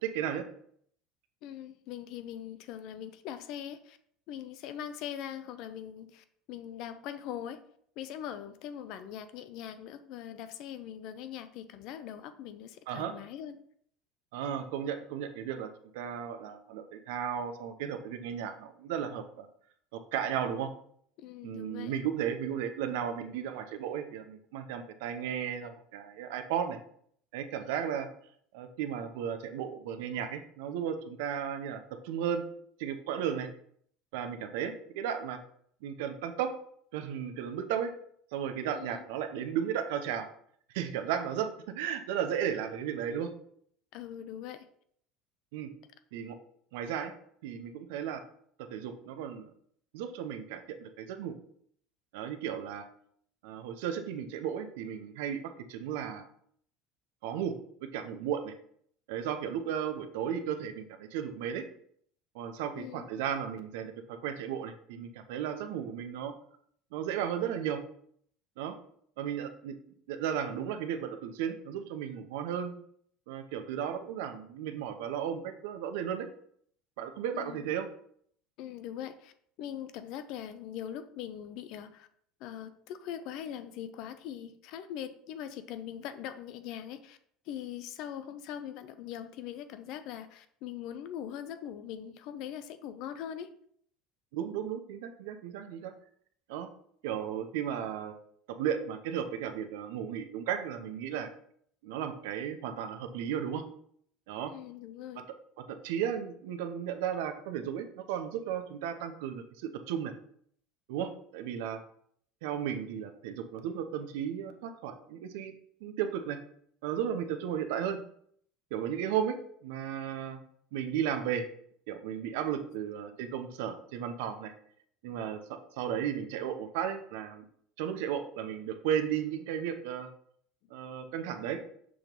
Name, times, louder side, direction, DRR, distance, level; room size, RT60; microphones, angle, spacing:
voice 1, 0.0-0.5 12.9-13.1 14.3-19.5 20.1-20.7 21.4-26.8 27.3-28.1 28.5-32.4 32.8-33.5 34.1-35.4 35.8-36.5 36.9-37.9 38.3-40.3 40.7-43.3 45.5-45.7 46.1-46.4 46.7-47.1 47.4-48.2 48.7-49.5 49.9-51.3 52.1-52.8 53.4-55.4 55.7-56.3 57.2-57.6 57.9-58.5 59.1-61.6 62.3-63.9 64.2-66.3 66.9-67.8 68.6-68.8 69.2-69.8 70.1-72.7 73.3-76.3 77.0-77.9 94.3-95.9 96.5-96.7 97.0-98.1 98.5-101.3 101.8-103.7 104.3-104.5 105.7-110.1 110.9-111.8 112.4-115.5 115.8-116.4 116.8-118.0 118.7-119.4 119.6-120.4 120.7-121.5 121.9-124.5 125.0-125.4 125.8-127.4 127.8-130.1 130.7-131.6, right 9 dB, 85° right, 8 dB, 0.7 m, -34 dB
voice 2, 1.4-4.0 4.3-7.6 8.0-13.6 21.2-22.0 38.7-39.1 43.2-43.3 43.9-44.7 62.8-63.1 77.3-77.7 78.6-79.3 79.6-82.1 82.4-87.2 87.5-93.5 104.5-105.3, left 10 dB, 60° left, 11 dB, 0.6 m, -41 dB
6.2 x 3.0 x 5.2 m, 0.65 s
cardioid pair, 145°, 0 cm